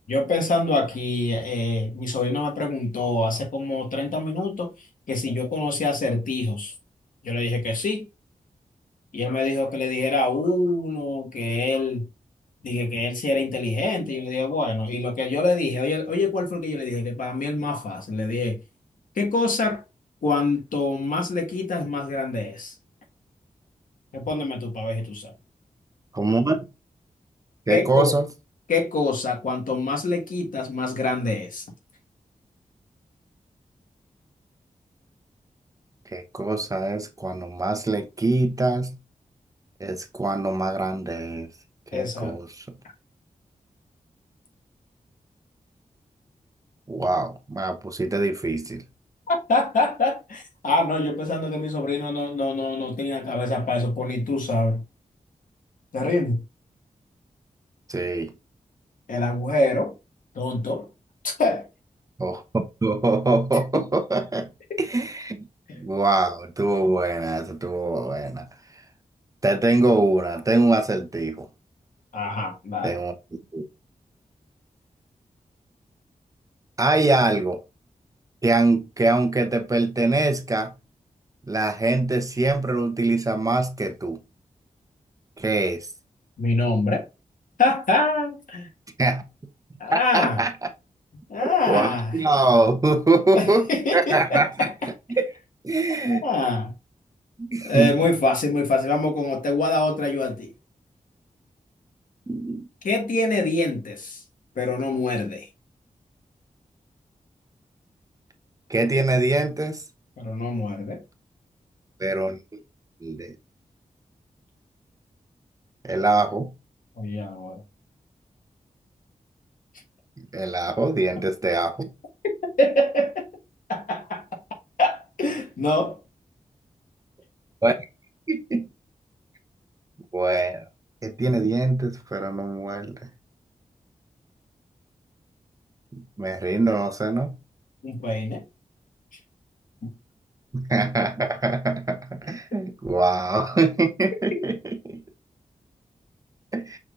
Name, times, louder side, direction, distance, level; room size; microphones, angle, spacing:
voice 1, 0.1-4.7 5.1-6.7 7.2-8.0 9.1-12.0 12.6-18.6 19.1-19.8 20.2-22.7 24.1-25.3 27.7-28.1 28.7-31.6 41.9-42.4 49.3-54.8 55.9-56.4 59.1-59.9 60.3-60.9 61.2-61.7 63.7-63.9 65.7-65.8 72.1-72.9 86.4-87.1 87.6-88.7 89.8-90.4 91.3-92.1 93.3-94.9 96.1-96.8 97.6-100.5 102.8-104.2 104.5-105.5 110.2-111.0 117.0-117.6 122.6-123.3 123.7-124.2 124.8-126.0 137.8-138.4 139.8-139.9, left 2 dB, 85° left, 1.5 m, -25 dB
voice 2, 26.1-26.7 27.7-28.3 36.1-39.0 39.8-41.5 41.9-42.8 46.9-48.8 57.9-58.3 62.2-64.5 64.8-65.5 65.8-68.5 69.4-71.5 72.8-73.1 73.5-73.7 76.8-77.6 78.4-80.7 81.5-84.2 85.4-85.9 89.0-89.2 89.9-90.5 91.4-94.7 95.2-95.3 95.6-96.2 97.4-97.9 102.3-102.7 108.7-109.8 112.0-112.4 113.0-113.3 115.8-116.5 120.2-121.9 127.6-127.7 128.3-128.7 130.1-130.6 131.0-133.1 135.9-137.3 140.5-144.6 144.9-145.0 146.5-146.8, right 2 dB, 25° right, 0.8 m, -23 dB
5.9 x 3.4 x 2.4 m
wide cardioid pair, 105°, 14 cm